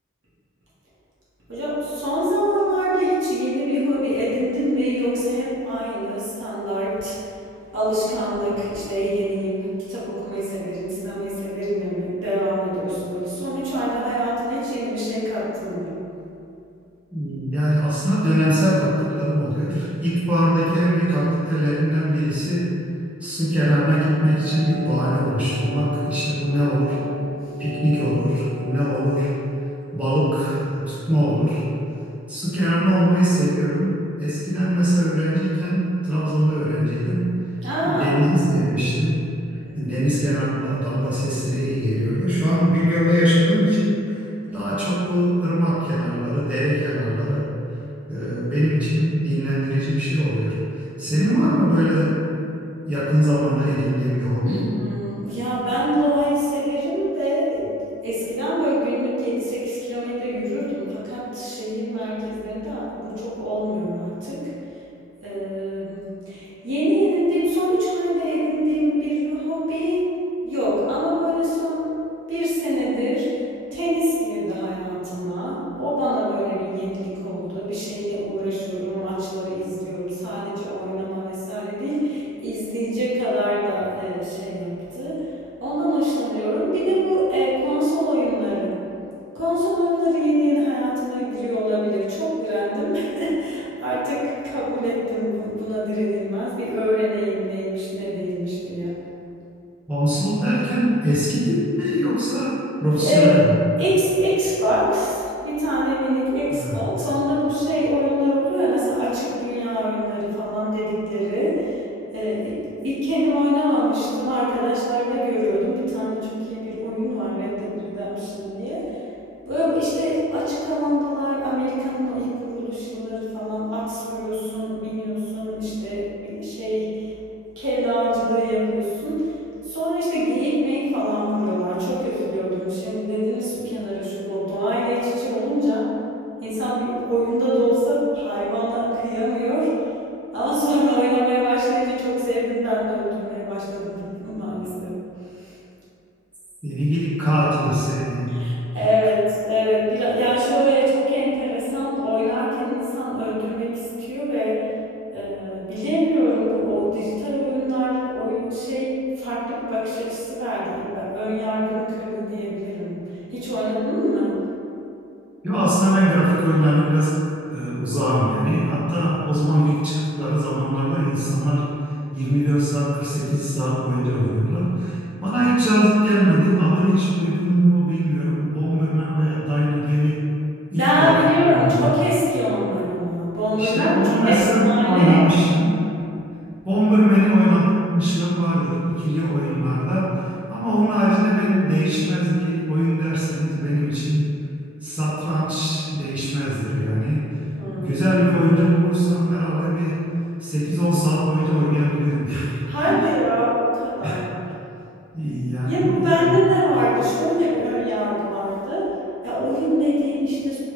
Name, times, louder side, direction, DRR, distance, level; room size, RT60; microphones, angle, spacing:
voice 1, 1.5-7.2 7.7-15.9 37.6-38.2 39.6-40.1 44.5-44.7 54.4-57.7 58.0-64.5 65.2-70.0 70.4-72.0 72.3-73.4 73.7-85.2 85.6-88.7 89.3-98.9 102.9-103.3 103.8-111.8 112.1-119.0 119.4-127.1 127.6-129.3 129.7-135.9 136.4-139.8 140.3-145.0 145.4-145.5 148.3-154.7 155.1-163.0 163.3-164.3 180.8-185.2 197.5-198.0 202.7-204.3 205.6-208.9 209.2-210.6, equal, 75° right, -10 dB, 1.3 m, -23 dB
voice 2, 17.1-22.8 23.2-27.0 27.6-29.3 29.9-31.6 32.3-37.3 37.8-39.3 39.7-44.2 44.5-47.5 48.1-50.6 51.0-52.1 52.9-54.7 99.9-103.4 106.5-106.8 146.6-148.4 165.4-167.1 167.5-171.6 172.1-180.3 180.7-181.8 183.5-185.8 186.6-194.3 194.8-197.2 197.8-200.1 200.4-203.1 204.0-204.2 205.1-206.3, equal, 5° right, -11 dB, 0.8 m, -21 dB
sound 1, 24.0-29.1, left 2 dB, 50° right, 0.7 m, -32 dB
3.4 x 3.1 x 3.1 m, 2.6 s
head